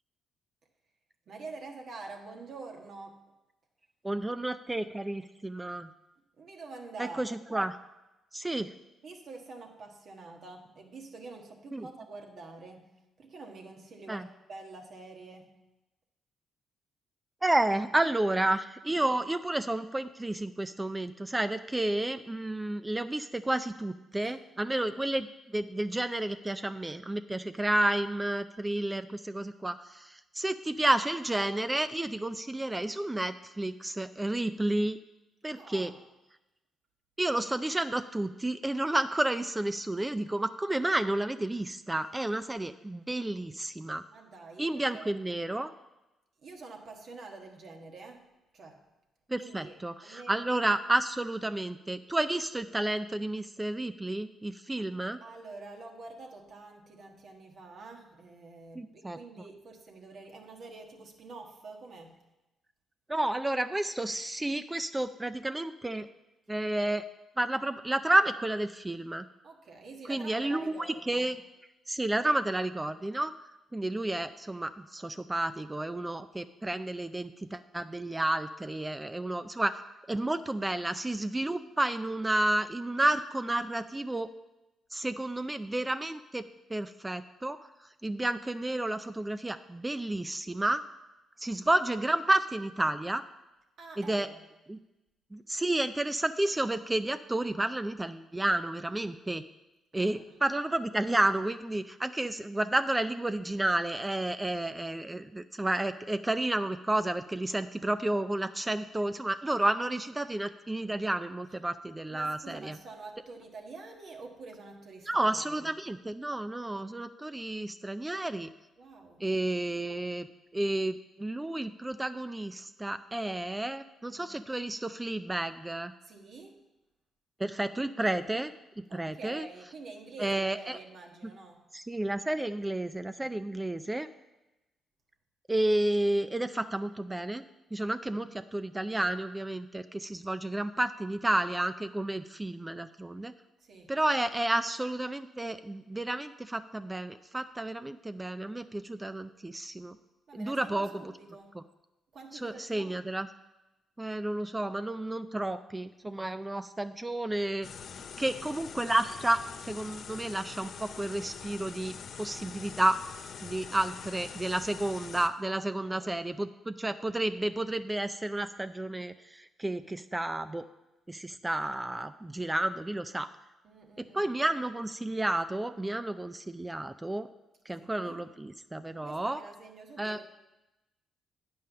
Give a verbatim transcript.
Maria Teresa cara, buongiorno. Buongiorno a te, carissima. Mi Eccoci domandavo, qua. Sì, visto che sei un'appassionata e visto che io non so più cosa sì, guardare, perché non mi consigli eh. qualche bella serie? Eh, allora, io, io pure sono un po' in crisi in questo momento, sai, perché mh, le ho viste quasi tutte, almeno quelle de- del genere che piace a me. A me piace crime, thriller, queste cose qua. Se ti piace il genere, io ti consiglierei su Netflix Ripley, perché Oh, io lo sto dicendo a tutti e non l'ha ancora visto nessuno. Io dico, ma come mai non l'avete vista? È una serie bellissima, ma dai, in bianco e io, nero. io sono appassionata del genere, eh? Cioè, quindi Perfetto. a me... Allora, assolutamente. Tu hai visto Il talento di mister Ripley, il film? Allora, l'ho guardato tanti tanti anni fa, eh, e Perfetto. quindi forse mi dovrei... È una serie tipo spin-off? Com'è? No, allora questo sì, questo praticamente eh, parla proprio, la trama è quella del film, Ok, sì, la quindi trama è me la lui ricordo. che, sì, la trama te la ricordi, no? Quindi lui è insomma sociopatico, è uno che prende le identità degli altri, è, è uno, insomma, è molto bella, si sviluppa in una, in un arco narrativo secondo me veramente perfetto, il bianco e nero, la fotografia bellissima, si svolge gran parte in Italia Ah, ed è ecco. sì, è interessantissimo perché gli attori parlano italiano veramente e parlano proprio italiano, quindi anche se- guardandola in lingua originale è, è- è- è- insomma, è- è carina come cosa perché li senti proprio con l'accento, insomma, loro hanno recitato in, in italiano in molte parti Ma della scusa, ma serie. sono attori italiani oppure sono attori No, stranieri? assolutamente, no, no, sono attori stranieri Wow. e, e lui, il protagonista, è, non so se tu hai visto Fleabag, Sì? perfetto, il prete, il prete, Ok, quindi è inglese la eh, serie, è- immagino, no? sì, la serie è inglese, la serie è inglese e- ed è fatta molto bene. Ci sono anche molti attori italiani, ovviamente, perché si svolge gran parte in Italia, anche come il film, d'altronde. Sì. Però è, è assolutamente, veramente fatta bene, fatta veramente bene. A me è piaciuta tantissimo. Ma me la Dura segno poco, subito. purtroppo. Quanti So- episodi sono? Segnatela. Eh, non lo so, ma non, non troppi. Insomma, è una stagione che comunque lascia, secondo me, lascia un po' quel respiro di possibilità di altre, della seconda, della seconda serie. Pot- cioè, potrebbe, potrebbe essere una stagione che, che sta, boh, che si sta girando, chi lo sa. Mm, E mm, poi mm. mi hanno consigliato, mi hanno consigliato, che ancora non Sì? l'ho vista Questa me però, la segno eh, subito.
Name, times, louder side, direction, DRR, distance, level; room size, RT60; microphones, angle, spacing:
voice 1, 1.3-3.2 6.4-7.2 9.0-12.9 13.2-15.5 18.9-19.2 24.2-24.3 35.5-36.1 44.1-45.1 46.4-48.2 48.5-48.8 49.4-49.7 50.0-50.3 55.2-62.2 69.4-71.3 93.8-94.4 99.9-100.3 112.1-115.7 118.8-119.3 124.1-124.5 126.0-126.6 128.1-128.4 128.9-131.7 133.2-133.4 137.8-138.3 143.6-143.9 150.3-151.5 152.1-153.0 156.0-156.3 163.6-163.8 165.5-166.1 173.6-174.3 177.8-178.3 179.0-180.3, right 3 dB, 60° right, 2 dB, 1.5 m, -47 dB
voice 2, 4.0-5.9 7.0-7.7 8.3-8.7 11.7-11.9 14.1-14.3 17.4-35.0 35.4-35.9 37.2-44.0 44.6-45.7 49.3-55.2 58.8-59.2 63.1-66.1 66.5-67.0 67.4-69.3 70.1-71.4 71.9-73.3 73.7-79.8 80.1-84.3 84.9-87.6 88.0-90.8 91.4-93.2 94.0-94.3 94.7-94.8 95.3-99.4 99.9-112.8 115.1-118.5 119.2-120.3 120.5-125.9 127.4-128.5 128.8-129.5 130.2-130.8 131.7-134.1 135.5-137.4 137.7-143.3 143.9-150.0 150.3-151.1 151.5-151.6 152.3-153.3 154.0-157.7 158.2-163.0 163.4-170.7 171.1-173.3 174.1-177.3 177.7-179.4 180.0-180.2, right 1 dB, 15° right, 11 dB, 0.4 m, -31 dB
sound 1, 157.6-165.3, left 6 dB, 60° left, 0.6 m, -44 dB
8.8 x 5.5 x 6.6 m, 0.99 s
supercardioid pair, 65°, 0 cm